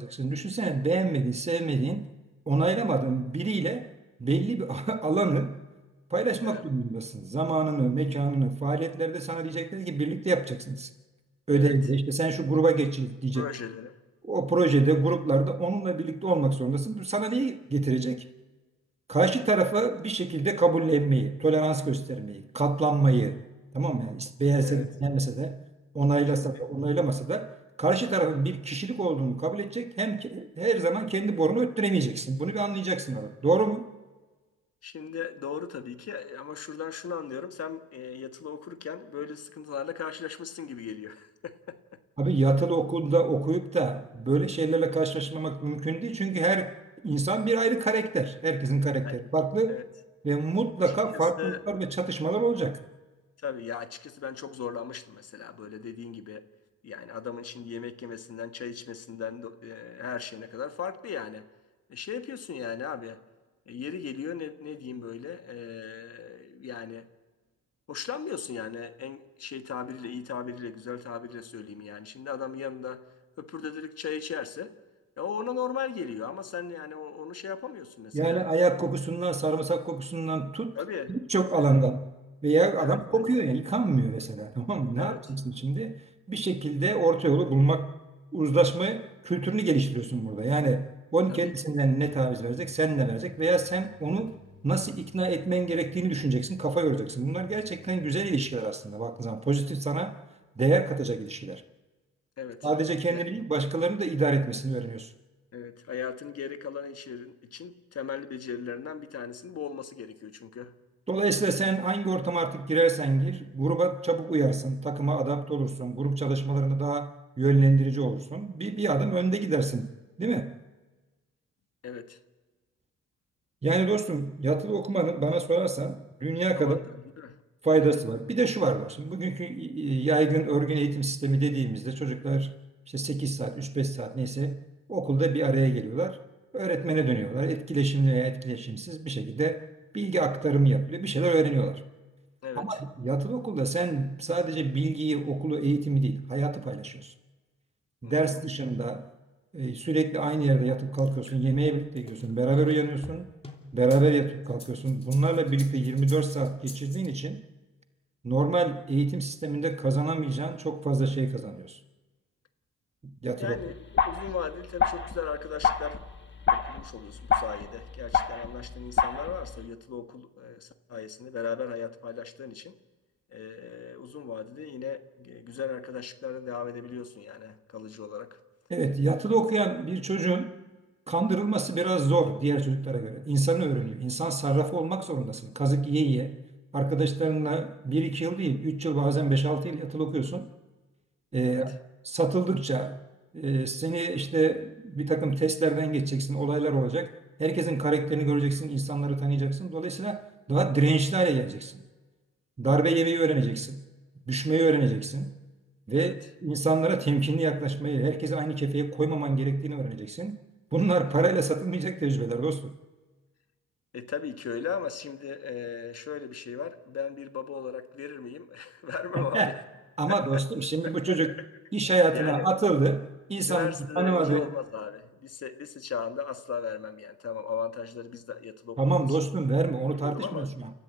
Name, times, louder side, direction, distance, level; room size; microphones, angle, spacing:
voice 1, 0.0-2.1 2.5-3.9 4.2-5.6 6.1-10.9 11.5-13.4 14.2-18.3 19.1-23.5 23.7-25.6 25.9-27.5 27.8-33.9 42.2-46.8 47.0-49.8 50.2-52.8 78.1-80.8 81.1-82.1 82.4-87.9 88.3-94.3 94.6-100.2 100.6-101.6 102.6-105.1 111.1-120.6 123.6-126.8 127.6-132.6 132.9-134.6 134.9-136.2 136.5-139.6 139.9-141.9 142.6-147.1 148.0-149.1 149.5-153.3 153.7-157.4 158.2-161.8 163.0-163.6 178.7-180.5 181.1-186.4 186.7-190.5 191.3-193.0 193.3-197.1 197.4-200.2 200.5-201.8 202.6-203.9 204.3-205.4 205.9-210.4 210.7-212.8 219.1-219.5 220.0-221.3 221.7-223.7 224.0-224.5 228.8-230.7, right 3 dB, 20° right, 1.3 m, -26 dB
voice 2, 13.3-14.0 24.6-24.9 26.3-26.5 34.8-42.0 49.0-49.2 49.7-49.8 50.9-51.6 53.4-56.4 56.8-61.5 61.9-63.2 63.7-67.1 67.9-73.0 73.4-74.7 75.2-78.4 80.7-81.2 81.6-81.8 82.8-83.2 85.0-85.2 91.3-91.5 94.1-94.2 102.4-102.7 103.1-103.2 105.5-110.7 121.8-122.2 126.6-127.9 142.4-142.8 148.0-148.4 163.4-166.0 166.5-172.7 173.3-178.4 191.4-191.7 205.9-206.1 213.9-219.5 220.1-220.4 220.8-221.2 222.1-222.4 223.5-229.2 230.0-230.5, left 7 dB, 55° left, 1.5 m, -37 dB
sound 1, 92.0-98.6, left 4 dB, 75° left, 3.2 m, -53 dB
sound 2, 150.7-154.0 154.5-157.1, left 2 dB, 20° left, 3.2 m, -46 dB
sound 3, 163.6-169.7, left 7 dB, 40° left, 1.3 m, -28 dB
29.0 x 14.5 x 8.2 m
cardioid pair, 90°, 30 cm